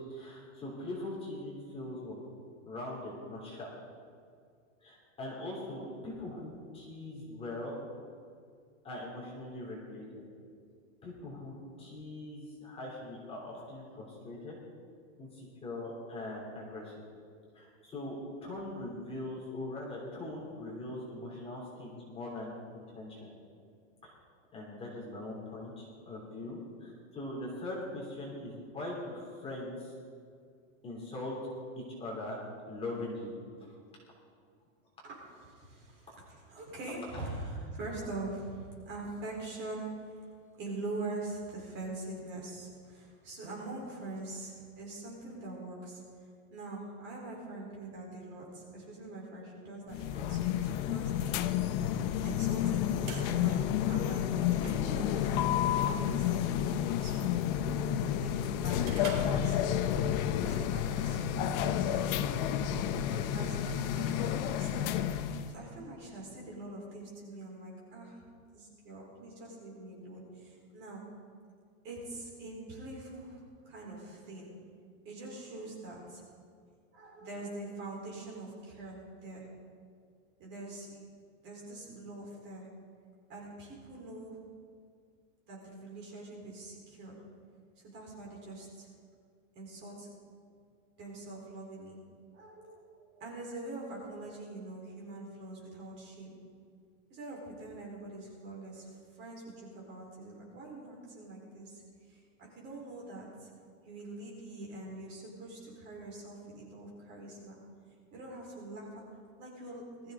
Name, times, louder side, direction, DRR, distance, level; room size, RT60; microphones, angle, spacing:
voice 1, 0.1-2.2 2.7-3.7 4.8-7.8 8.8-10.2 11.0-14.6 15.2-16.9 17.5-23.3 24.0-24.1 24.5-29.9 30.8-31.4 32.0-32.4 32.7-33.3, left 1 dB, 15° left, -4 dB, 3.5 m, -41 dB
voice 2, 35.0-51.8 52.2-57.4 58.0-62.2 63.1-64.9 65.5-68.2 68.5-71.1 71.8-74.5 75.0-76.2 76.9-79.5 80.4-81.0 81.4-82.7 83.3-84.4 85.5-87.2 87.8-88.9 89.5-90.1 91.0-92.0 92.3-96.4 97.1-103.5 103.8-107.5 108.1-110.1, right 2 dB, 30° right, -3 dB, 4.4 m, -44 dB
sound 1, 49.9-65.5, left 10 dB, 35° left, 0.6 m, -30 dB
sound 2, 53.0-60.1, right 4 dB, 75° right, 4.5 m, -50 dB
21.5 x 14.5 x 4.0 m, 2.2 s
supercardioid pair, 160°, 40 cm